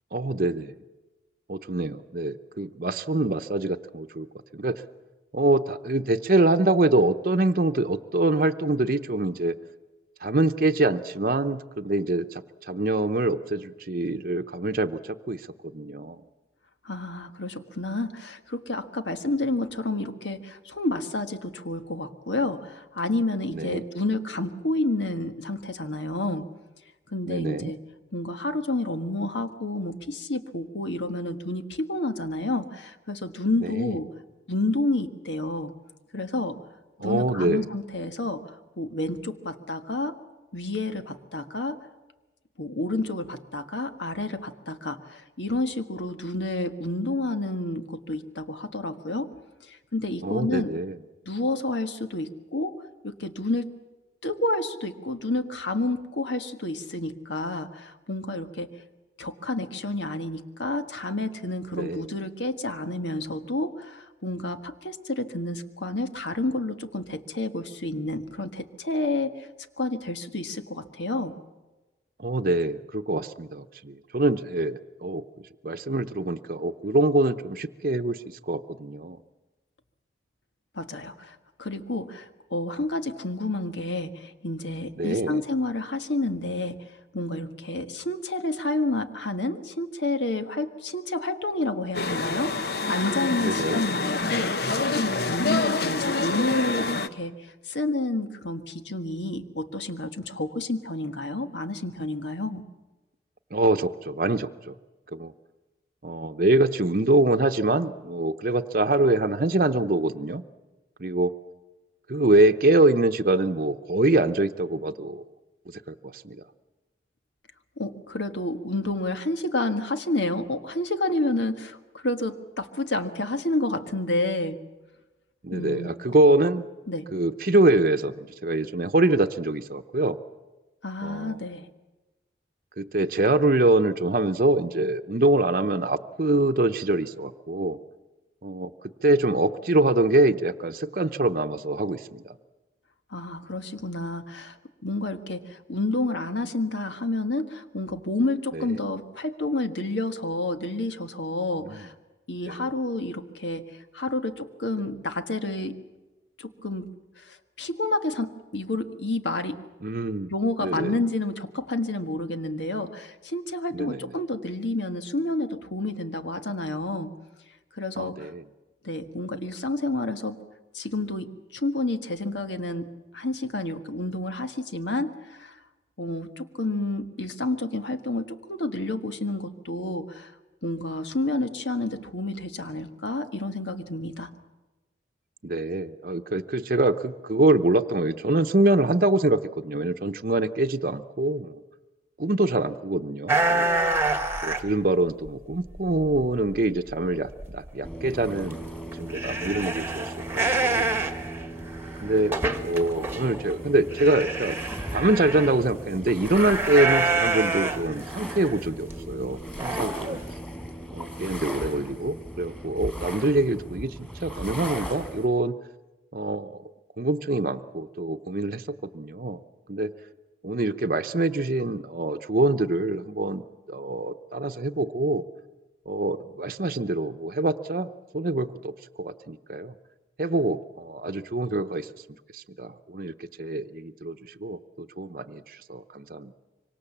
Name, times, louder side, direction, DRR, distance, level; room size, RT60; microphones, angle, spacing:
voice 1, 0.1-0.7 1.5-4.3 4.5-4.8 5.3-9.5 10.2-12.4 12.7-16.2 23.5-23.8 27.3-27.7 33.6-34.0 37.0-37.6 50.2-51.0 61.7-62.1 72.2-75.2 75.6-79.2 85.0-85.4 93.4-93.8 103.5-104.7 105.1-105.3 106.0-110.4 111.0-111.3 112.1-115.2 115.9-116.4 125.4-126.7 127.1-130.2 131.0-131.4 132.8-137.8 138.4-138.7 139.0-142.4 148.5-148.6 151.6-151.8 152.4-152.7 159.8-160.3 160.6-160.9 163.7-164.0 168.0-168.4 185.4-191.6 192.2-193.7 194.4-198.7 199.0-201.0 202.0-202.4 202.6-204.6 204.9-210.2 210.9-215.6 216.1-216.6 217.0-219.4 219.7-219.9 220.4-225.2 225.9-227.9 228.1-228.7 229.0-229.7 230.2-231.9 232.3-236.3, right 2 dB, 50° right, 8 dB, 0.8 m, -24 dB
voice 2, 16.8-26.4 27.1-27.8 28.1-34.1 34.5-35.7 36.1-36.6 37.0-40.2 40.5-41.8 42.6-49.3 49.7-50.7 51.2-52.7 53.0-53.7 54.2-58.7 59.2-69.5 69.8-71.3 80.7-86.9 87.1-102.6 117.8-124.6 125.5-125.9 126.9-127.0 130.8-131.7 143.1-144.6 144.8-151.9 152.3-155.8 156.4-156.9 157.2-159.6 160.3-167.1 167.7-168.3 168.8-170.4 170.7-172.9 173.1-175.6 176.0-180.3 180.6-184.3, left 2 dB, 85° left, 8 dB, 1.6 m, -29 dB
sound 1, 91.9-97.1, left 3 dB, 60° left, 0.9 m, -26 dB
sound 2, 193.3-194.7 195.3-196.2 196.5-196.6 197.1-197.2 197.4-197.6 197.8-197.9 198.5-198.6 198.9-203.5 203.9-205.6 206.2-208.6 208.9-209.0 209.6-210.2, right 3 dB, 15° right, 1.4 m, -27 dB
sound 3, 197.8-215.3, equal, 5° left, 3.8 m, -38 dB
25.5 x 25.0 x 7.3 m, 1.1 s
head